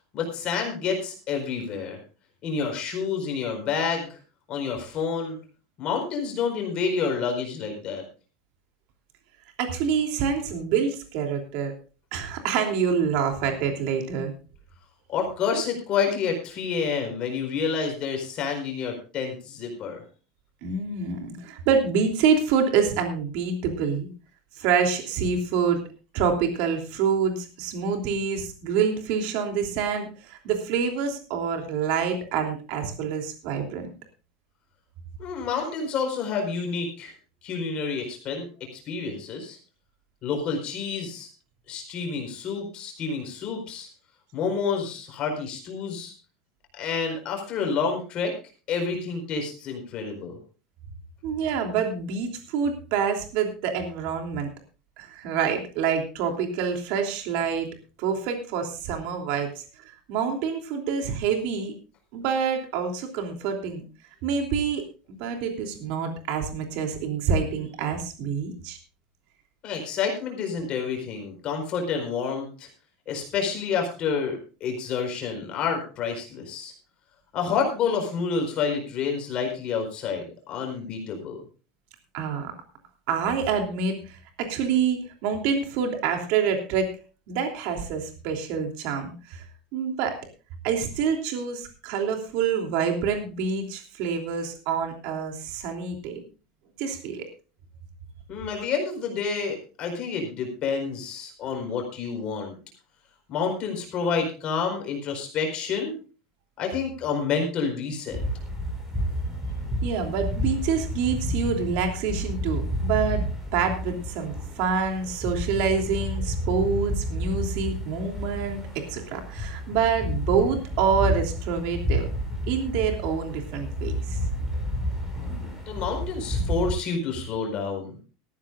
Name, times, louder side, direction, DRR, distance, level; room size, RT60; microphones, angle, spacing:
voice 1, 0.1-2.0 2.4-4.2 4.5-5.4 5.8-8.0 15.1-20.0 35.2-37.1 37.4-38.4 38.7-39.6 40.2-41.3 41.7-43.9 44.3-46.1 46.8-48.3 48.7-50.4 69.6-72.7 73.1-76.7 77.3-81.4 98.3-102.5 103.3-106.0 106.6-108.2 125.7-128.0, left 5 dB, 35° left, 3 dB, 4.7 m, -29 dB
voice 2, 9.6-11.7 12.1-14.3 20.6-24.1 24.5-25.8 26.1-33.9 35.5-35.6 51.2-54.5 55.0-57.7 58.0-61.7 62.1-63.8 64.2-64.8 65.1-68.8 82.1-82.5 83.1-86.9 87.3-89.4 89.7-90.2 90.6-96.2 96.8-97.2 109.8-113.2 113.5-118.6 118.9-122.1 122.5-124.2, right 6 dB, 60° right, 4 dB, 3.1 m, -26 dB
sound 1, 108.1-126.7, equal, 10° right, 5.3 m, -30 dB
18.5 x 14.5 x 2.5 m, 0.35 s
supercardioid pair, 155°, 3 cm